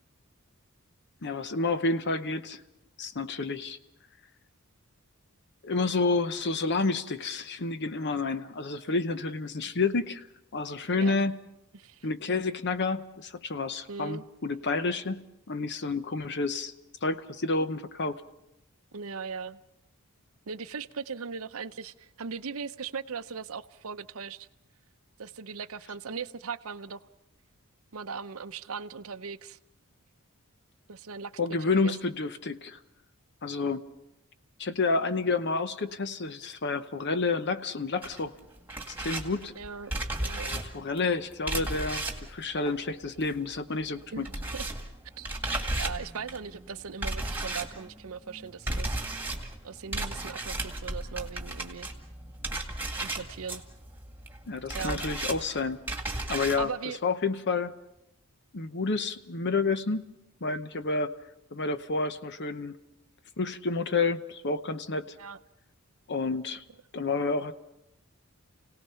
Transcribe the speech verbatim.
Ja, was immer auf jeden Fall geht, ist natürlich immer so, so Salami-Sticks. Ich finde, die gehen immer rein. Also für dich natürlich ein bisschen schwierig, aber so Ja. schöne, schöne Käseknacker, das hat schon was. Vor allem Mhm. gute bayerische und nicht so ein komisches Zeug, was die da oben verkauft. Ja, ja. Ne, die Fischbrötchen haben dir doch eigentlich, haben dir die wenigstens geschmeckt oder hast du das auch vorgetäuscht, dass du die lecker fandst? Am nächsten Tag waren wir doch mal da am, am Strand unterwegs. Hast du dein Oh, Lachsbrötchen gegessen? gewöhnungsbedürftig. Also, ich hatte ja einige mal ausgetestet. Das war ja Forelle, Lachs und Lachs war extrem gut. Ja. Aber Forelle, ich glaube, der, der Fisch hat ein schlechtes Leben. Das hat mir nicht so geschmeckt. Ja, ich weiß auch nicht, ob das dann immer wirklich von da kommt. Ich kann mir vorstellen, dass sie das aus den niedrigsten Aquakulturen aus Norwegen irgendwie importieren. Ja, das kann Ja. natürlich auch sein. Aber ja, Aber das wie, war auf jeden Fall ein gutes Mittagessen. Ich meine, ich habe ja, hab mir davor erstmal schön gefrühstückt im Hotel. Das war auch ganz nett. ja, Und dann waren wir auch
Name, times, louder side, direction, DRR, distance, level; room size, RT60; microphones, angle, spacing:
voice 1, 1.2-2.6 3.0-3.8 5.6-10.3 10.5-11.4 12.0-15.2 15.5-16.7 17.0-18.2 31.4-32.8 33.4-33.8 34.6-38.3 38.9-39.5 40.4-44.3 54.5-55.8 56.3-56.7 57.0-57.7 58.5-60.0 60.4-61.1 61.5-62.8 63.4-65.1 66.1-66.6 66.9-67.5, left 3 dB, 50° left, 12 dB, 0.8 m, -29 dB
voice 2, 11.7-12.1 13.9-14.2 18.9-19.6 20.5-24.5 25.2-27.0 27.9-29.6 30.9-31.3 31.7-31.9 39.5-40.6 44.1-44.7 45.2-45.3 45.7-49.0 49.6-51.9 53.0-53.6 54.7-55.0 56.6-57.0 65.2-65.4, right 5 dB, 65° right, 12 dB, 0.7 m, -39 dB
sound 1, 38.0-43.5 43.8-56.7, right 2 dB, 10° right, 1.9 m, -35 dB
29.5 x 18.0 x 5.7 m, 0.86 s
head